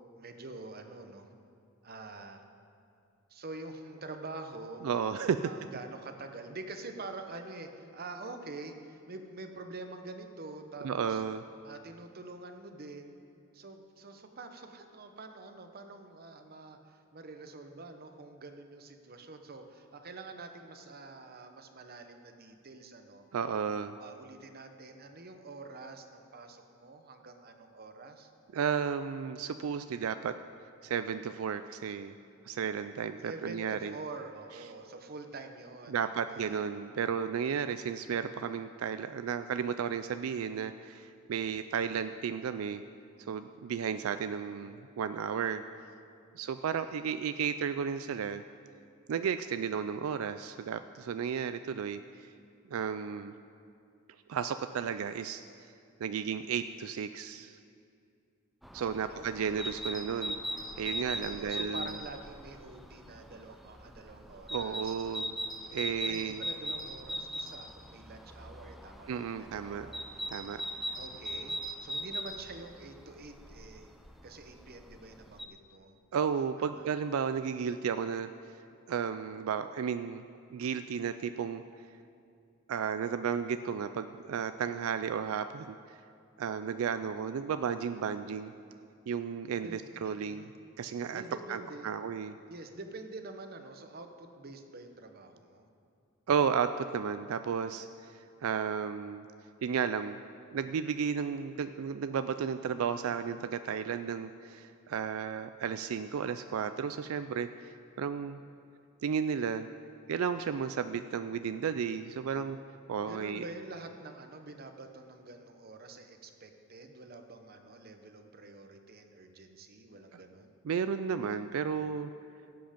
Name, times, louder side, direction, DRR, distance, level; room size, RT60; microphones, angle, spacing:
voice 1, 0.1-1.3 1.8-2.4 3.3-11.2 11.6-13.2 13.5-23.2 24.0-28.3 33.2-36.6 59.1-59.7 61.3-64.9 66.0-70.0 70.9-73.9 74.2-75.9 76.6-76.9 89.6-90.5 91.1-91.9 92.5-95.7 113.0-120.5, right 3 dB, 50° right, 6 dB, 0.9 m, -46 dB
voice 2, 4.8-5.4 10.8-11.4 23.3-23.9 28.5-30.4 30.8-32.1 32.5-33.9 35.9-42.8 43.2-45.6 46.3-48.4 49.1-52.3 52.7-53.3 54.3-55.4 56.0-57.6 58.7-60.4 60.8-62.0 64.5-65.3 65.7-66.4 69.1-69.9 70.3-70.6 76.1-78.6 78.9-80.2 80.5-81.6 82.7-86.0 86.4-88.5 89.1-90.5 90.8-91.2 91.5-92.3 96.3-99.3 99.6-100.2 100.5-108.4 109.0-109.7 110.1-112.6 112.9-113.4 120.6-122.1, right 7 dB, 85° right, 11 dB, 0.4 m, -33 dB
sound 1, 58.6-75.5, equal, ahead, 0.5 m, -40 dB
17.0 x 7.9 x 5.1 m, 2.4 s
head